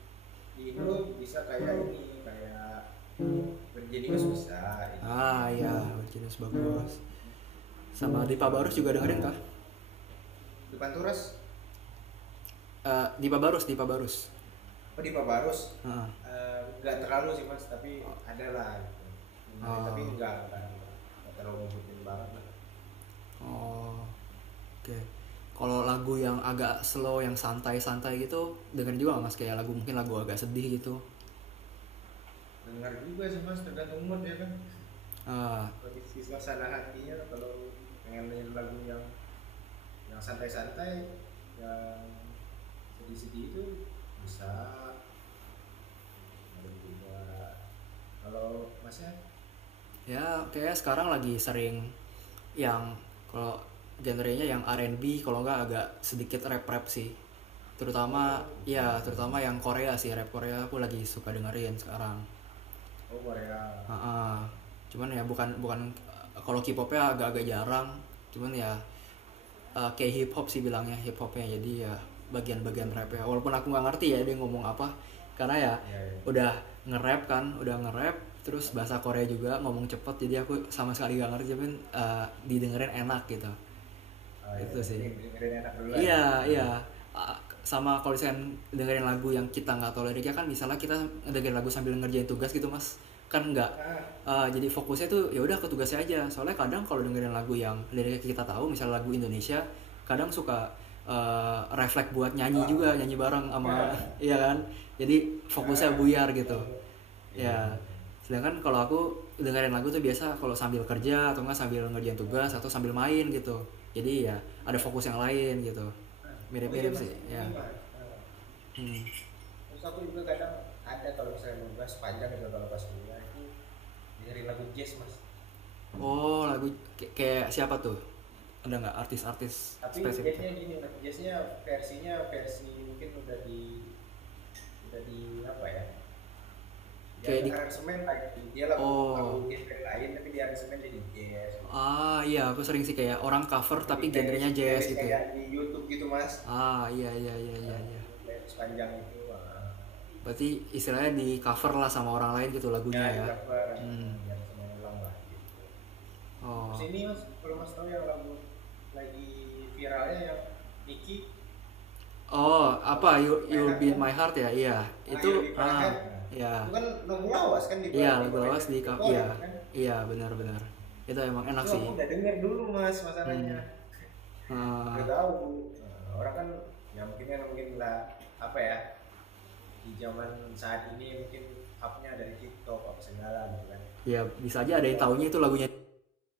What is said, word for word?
Di Indo bisa kayak ini, kayak Virginius bisa. Ini. Ah ya, Virginius bagus. Sama Dipa Barus juga dengerin kah? Dipa Barus? Uh, Dipa Barus, Dipa Barus. Oh Dipa Barus? Uh. Uh, gak terlalu sih mas, tapi oh. ada lah. Gitu. Nah, oh. Tapi enggak kan, enggak terlalu ngikutin banget. Oh, oke. Okay. Kalau lagu yang agak slow, yang santai-santai gitu, dengerin juga nggak mas? Kayak lagu mungkin lagu agak sedih gitu? Dengar juga sih mas, tergantung mood ya kan. Ah. Kondisi suasana hatinya, kalau pengen dengerin lagu yang yang santai-santai, yang sedih-sedih itu bisa. Ada juga. Kalau masnya? Ya, kayak sekarang lagi sering yang kalau genrenya yang R and B, kalau enggak agak sedikit rap-rap sih. Terutama oh, ya, terutama yang Korea sih, rap Korea aku lagi suka dengerin sekarang. Oh, Korea. Heeh. Cuman ya bukan bukan kalau K-popnya agak-agak jarang. Cuman ya uh, kayak hip hop sih bilangnya, hip hopnya. Jadi ya bagian-bagian rapnya. Walaupun aku enggak ngerti ya dia ngomong apa. Karena ya, ya, ya. udah nge-rap kan, udah nge-rap terus bahasa Korea juga, ngomong cepet, jadi aku sama sekali gak ngerti, tapi uh, didengerin enak gitu. Oh, itu iya, sih. Dengerin enak dulu. Iya, ya. iya. Uh, sama kalau misalnya dengerin lagu yang kita nggak tahu liriknya kan, misalnya kita dengerin lagu sambil ngerjain tugas gitu mas, kan nggak. Uh, jadi fokusnya tuh ya udah ke tugasnya aja. Soalnya kadang kalau dengerin lagu yang liriknya kita tahu, misalnya lagu Indonesia, kadang suka uh, refleks buat nyanyi oh. juga, nyanyi bareng sama, iya kan. Jadi fokusnya buyar gitu. Ya. Sedangkan kalau aku dengerin lagu tuh biasa kalau sambil kerja atau enggak sambil ngerjain tugas atau sambil main gitu. Jadi ya ada fokus yang lain gitu. Mirip-mirip oh, iya, sih ya. Hmm. Terus aku juga kadang ada kalau misalnya nugas panjang gitu kalau pas kuliah itu dengerin lagu jazz mas. Oh lagu k- kayak siapa tuh? Ada nggak artis-artis tapi spesifik? Tapi jazznya gini, jazznya versinya versi mungkin udah di udah di apa ya? Kayak di aransemen lagi, dia lagu oh. lagu genre lain tapi di aransemen jadi jazz. Ah iya, aku sering sih kayak orang cover tapi genrenya jazz gitu. Kayak di YouTube gitu mas. Ah iya iya iya iya. iya. Sepanjang itu. Wah. Berarti istilahnya di cover lah sama orang lain gitu lagunya ya. Ya. Di cover. Hmm. Yang sama ulang lah gitu. Oh. Terus ini mas, kalau mas tahu yang lagu lagi viralnya yang Nicki. Oh apa you You'll Be in My Heart ya, iya nah, itu. Ah. Ya. Itu kan lagu lawas kan di Iya, lagu lawas di kap. Iya. Kan? Iya, benar-benar. Itu emang enak itu sih. Aku udah denger dulu Mas masalahnya. Hmm. Udah tahu. Nah, orang kan ya mungkin kan mungkin lah apa ya? Di zaman saat ini mungkin hubnya dari TikTok apa segala gitu kan. Iya, bisa aja ada yang taunya itu lagunya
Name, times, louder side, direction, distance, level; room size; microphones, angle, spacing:
voice 1, 0.5-2.9 3.7-5.7 6.9-7.3 8.2-9.3 10.7-11.3 15.0-15.7 16.2-19.1 19.5-22.5 32.6-34.9 35.8-37.8 38.0-39.2 40.1-41.1 41.6-42.4 43.0-43.8 44.2-45.0 46.5-47.6 48.2-49.2 58.1-59.4 63.1-64.5 72.7-73.2 75.8-76.2 78.6-78.9 84.4-86.6 93.8-94.1 102.5-102.8 103.6-104.2 105.6-106.0 106.5-106.8 107.3-107.8 112.3-112.4 114.7-114.9 116.2-118.2 119.7-123.5 124.2-125.2 129.8-134.0 134.8-135.9 137.2-141.7 143.8-146.4 147.6-150.0 152.9-155.7 156.7-158.5 158.9-160.5 160.8-161.3 162.9-163.1 163.5-164.1 165.1-166.2 166.6-169.6 170.3-170.5 171.5-174.1 174.4-176.7 176.9-178.1 178.4-178.9 179.8-183.8 184.6-185.3, right 6 dB, 70° right, 1.6 m, -37 dB
sound 1, 0.8-0.9 1.3-1.4 1.6-1.8 3.2-3.4 4.1-4.3 5.0-5.1 5.6-5.8 6.2-6.3 6.5-6.8 8.0-8.3 8.9-9.3, left 1 dB, 35° left, 3.1 m, -31 dB
voice 2, 5.0-6.8 8.0-9.4 12.8-14.2 15.8-16.1 19.6-20.1 23.4-24.0 24.9-25.0 25.6-31.0 35.3-35.7 50.1-51.9 52.6-52.9 53.3-53.6 54.0-57.1 57.8-58.4 58.7-62.2 63.9-64.5 64.9-65.9 66.5-67.9 68.4-68.8 69.8-72.0 72.3-74.9 75.4-75.8 76.3-76.6 76.9-78.2 78.5-83.5 84.7-85.1 85.9-86.8 87.1-87.4 87.7-92.9 93.3-93.7 94.3-99.7 100.1-100.7 101.1-104.6 105.0-106.6 107.4-107.8 108.3-109.1 109.4-113.6 114.0-114.4 114.7-115.9 116.5-117.5 118.8-119.0 125.9-126.7 127.2-128.0 128.6-129.5 130.0-130.3 137.3-137.5 138.8-139.4 141.7-145.1 146.5-148.0 150.3-153.3 153.8-154.1 156.4-156.8 162.3-165.9 166.3-166.7 167.9-169.3 169.7-170.6 171.1-171.9 173.3-173.6 174.5-175.1 184.1-185.7, right 8 dB, 40° right, 0.6 m, -30 dB
13.5 x 7.8 x 3.6 m
cardioid pair, 110°, 17 cm